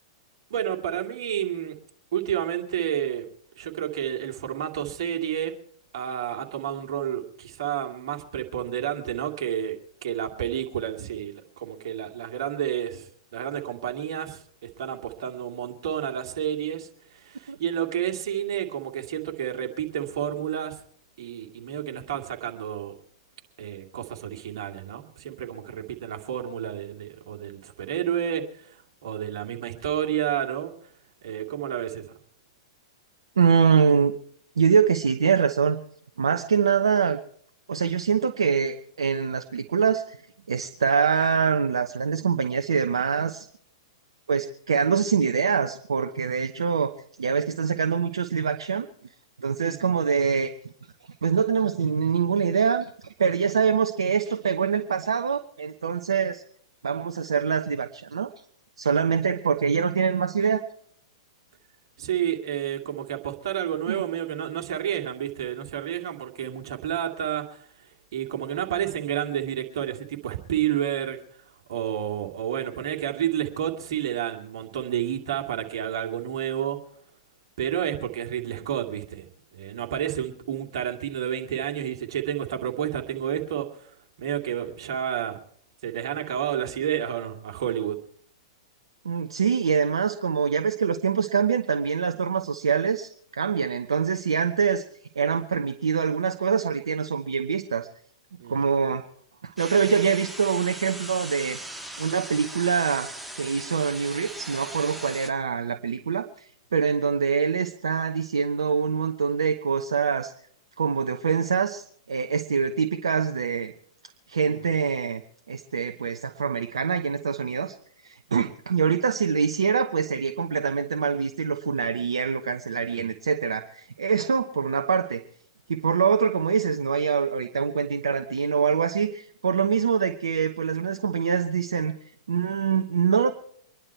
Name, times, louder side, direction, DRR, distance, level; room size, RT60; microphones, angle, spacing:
voice 1, 0.5-1.8 2.1-3.3 3.6-5.6 5.9-20.8 21.2-23.0 23.6-30.7 31.2-32.1 49.6-49.8 62.0-67.6 68.1-71.2 71.7-76.8 77.6-79.3 79.5-83.9 84.2-85.4 85.8-88.0 98.4-98.6 114.5-114.6 122.9-123.1, right 10 dB, 60° right, 2 dB, 2.5 m, -30 dB
voice 2, 33.4-34.1 34.6-35.8 36.2-37.2 37.7-40.2 40.5-43.5 44.3-46.9 47.2-48.9 49.4-50.5 51.2-56.4 56.8-58.3 58.8-60.6 63.9-64.0 89.0-94.8 95.1-97.9 98.5-99.1 99.4-101.6 102.0-103.1 103.4-110.3 110.8-113.7 114.3-115.2 115.5-117.8 118.0-125.2 125.7-131.9 132.3-133.3, right 6 dB, 75° right, 7 dB, 0.9 m, -24 dB
Electric wind, 99.6-105.3, right 1 dB, ahead, 1.7 m, -39 dB
24.5 x 11.0 x 4.5 m, 0.62 s
hypercardioid pair, 110°, 3 cm